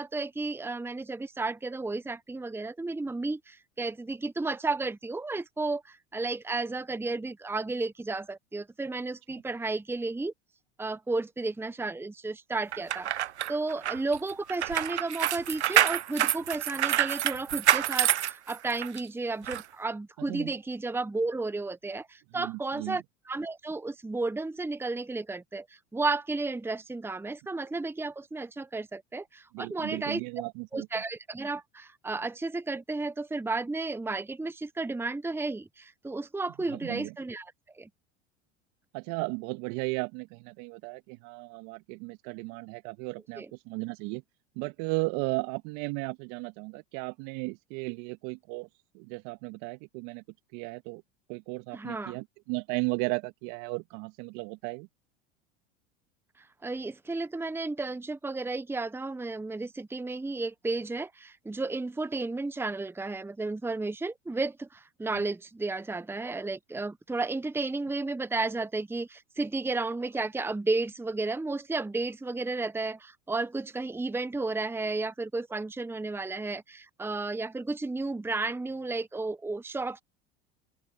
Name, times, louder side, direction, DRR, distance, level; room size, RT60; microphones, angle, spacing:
voice 1, 0.0-10.3 10.8-30.2 30.7-37.9 43.4-43.5 51.7-52.2 56.4-80.0, right 3 dB, 5° right, 1.1 m, -33 dB
sound 1, 12.7-19.0 19.5-19.6, right 11 dB, 90° right, 0.8 m, -27 dB
voice 2, 22.3-23.0 29.5-30.9 36.6-37.1 38.9-44.2 44.6-48.7 48.9-50.2 50.5-51.0 51.3-54.9 65.1-65.2, right 27 dB, 60° right, 1.9 m, -35 dB
open air
hypercardioid pair, 85°, 33 cm